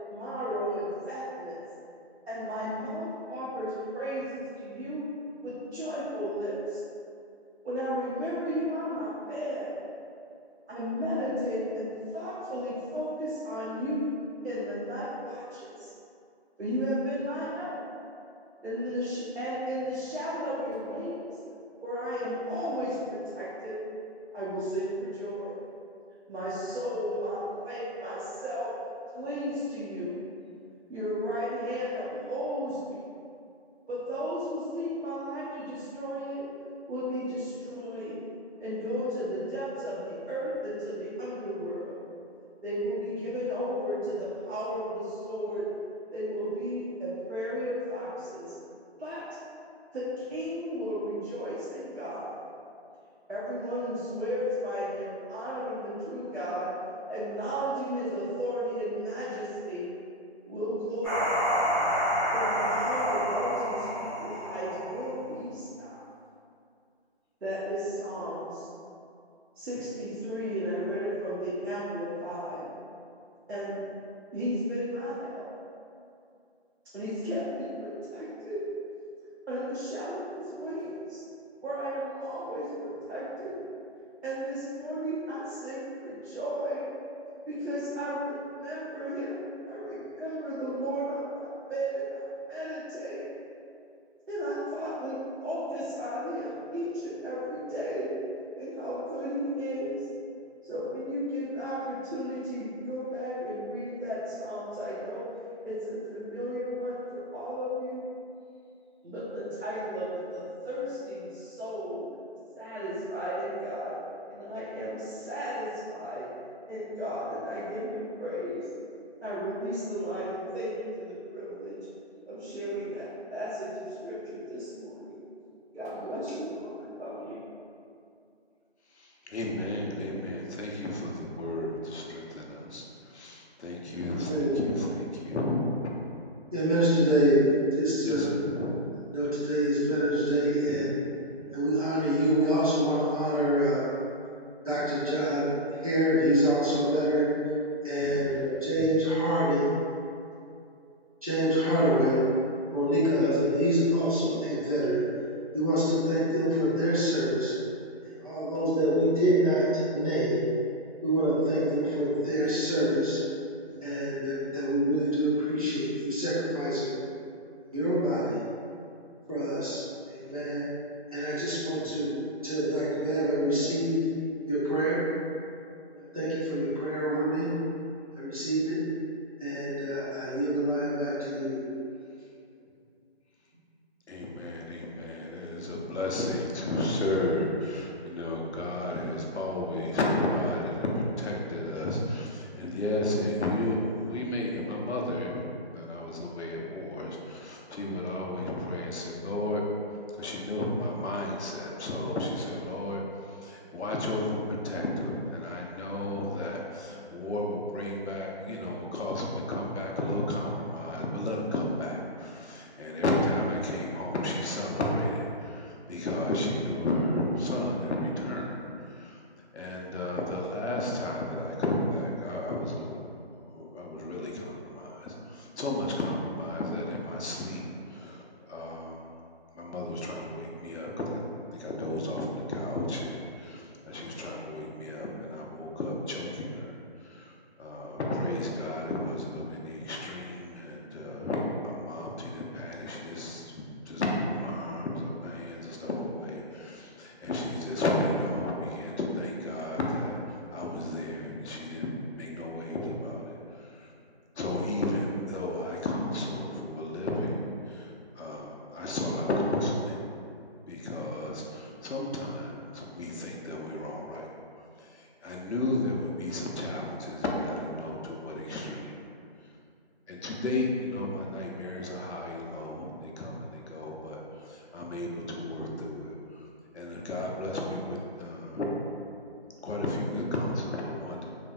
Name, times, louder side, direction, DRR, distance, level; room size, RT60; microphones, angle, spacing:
voice 1, 0.1-1.6 2.3-5.1 5.4-6.8 7.6-9.7 10.7-14.1 14.4-15.9 16.6-17.8 18.6-21.4 21.8-23.8 24.3-25.6 26.3-28.7 29.1-30.2 30.9-33.0 33.9-36.5 36.9-38.2 38.6-42.0 42.6-45.7 46.1-48.5 49.0-49.2 49.9-52.4 53.3-56.7 57.1-59.9 60.5-61.4 62.3-66.0 67.4-68.7 69.6-72.7 73.5-73.8 74.3-75.5 76.9-78.6 79.5-81.2 81.6-83.6 84.2-86.9 87.5-93.3 94.3-98.1 98.6-100.0 100.6-105.3 105.6-108.0 109.0-112.1 112.6-114.0 114.3-116.3 116.7-118.6 119.2-121.8 122.3-125.2 125.7-127.4, equal, 70° right, -10 dB, 0.8 m, -34 dB
sound 1, 61.0-65.3, equal, 25° left, 0.9 m, -28 dB
voice 2, 129.3-132.8 133.1-135.9 138.1-138.7 140.7-140.9 141.3-141.5 148.0-148.5 184.1-190.9 191.2-193.8 194.1-199.6 200.2-203.0 203.4-208.3 209.0-215.2 215.9-218.6 219.5-223.0 223.5-225.1 225.6-227.6 227.9-228.2 228.5-229.0 229.6-231.2 231.6-233.6 233.8-236.7 237.6-241.4 241.6-243.4 243.9-250.2 250.5-251.9 252.2-253.3 254.4-257.4 258.2-259.9 260.7-264.3 265.2-268.9 270.1-274.2 274.7-276.1 276.7-278.7 279.6-281.2, left 1 dB, 85° left, -1 dB, 0.6 m, -32 dB
voice 3, 133.8-134.5 136.5-138.4 139.1-140.9 141.5-143.9 144.6-147.3 147.8-149.7 151.2-152.2 152.7-155.0 155.5-157.5 158.0-160.4 161.0-163.2 163.8-166.9 167.7-168.4 169.3-169.8 170.1-170.6 171.1-172.2 172.4-174.1 174.5-175.1 175.9-177.5 178.1-178.8 179.4-181.6 181.9-182.1, equal, 35° right, -11 dB, 0.7 m, -26 dB
3.3 x 2.1 x 2.4 m, 2.5 s
figure-of-eight pair, 180°, 33 cm